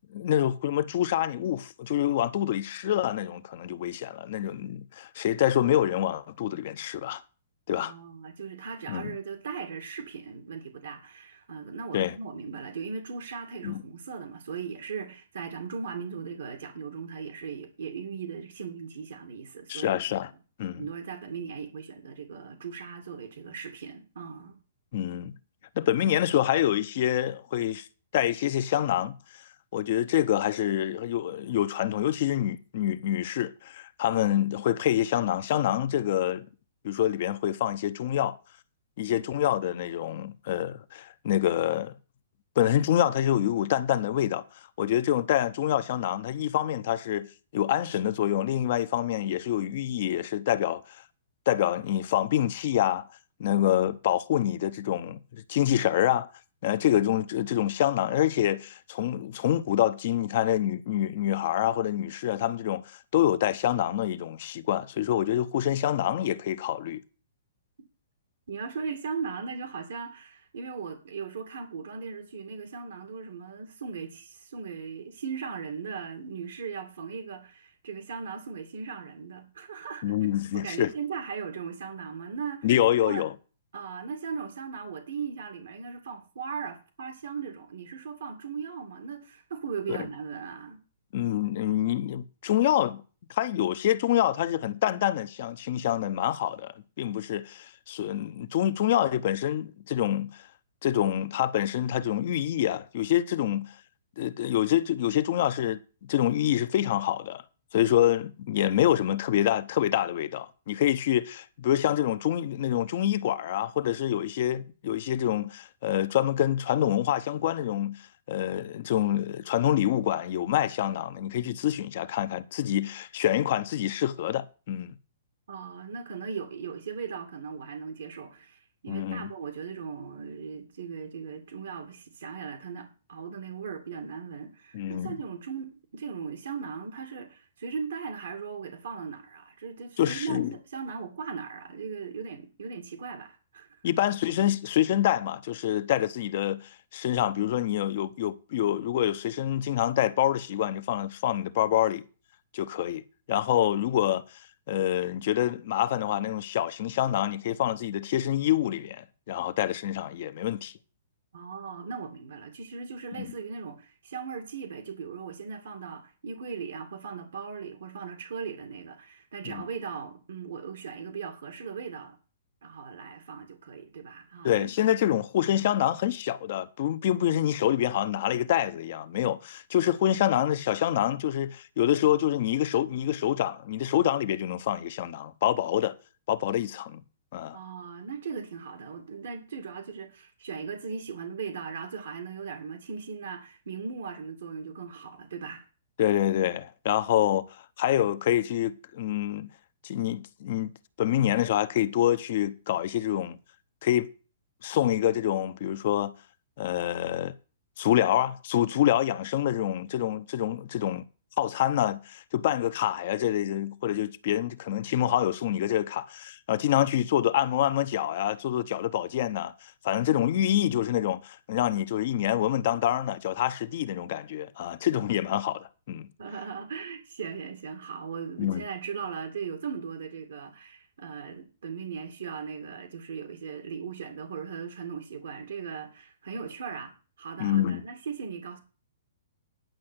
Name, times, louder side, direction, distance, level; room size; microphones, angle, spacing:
voice 1, 0.1-7.2 7.7-7.9 8.9-9.2 11.9-12.1 13.6-13.8 19.7-20.3 20.6-20.9 24.9-25.4 25.8-27.9 28.1-29.2 29.7-36.5 36.8-38.4 39.0-41.9 42.6-44.4 44.8-47.3 47.5-50.8 51.5-53.1 53.4-56.3 56.6-62.8 63.1-67.0 80.0-80.9 82.6-83.3 89.9-90.0 91.1-93.0 93.3-100.3 100.8-103.7 104.2-107.4 107.7-118.0 118.3-124.9 128.9-129.3 134.7-135.2 140.0-140.5 143.8-152.0 152.5-153.0 153.3-154.2 154.7-160.7 163.2-163.3 169.4-169.6 174.4-185.9 186.3-187.0 187.3-187.6 196.0-197.4 197.8-199.5 199.8-203.4 203.8-204.1 204.6-206.1 206.6-207.3 207.8-211.0 211.4-226.1 228.4-228.6 237.4-237.8, left 12 dB, 50° left, 0.8 m, -26 dB
voice 2, 7.7-20.0 20.8-24.6 68.5-80.0 80.5-82.7 83.0-83.2 83.7-90.8 125.5-143.8 161.3-172.2 172.6-174.7 187.5-195.6 226.2-236.9 237.2-238.6, right 6 dB, 80° right, 2.2 m, -38 dB
10.5 x 5.6 x 7.9 m
hypercardioid pair, 155°, 0 cm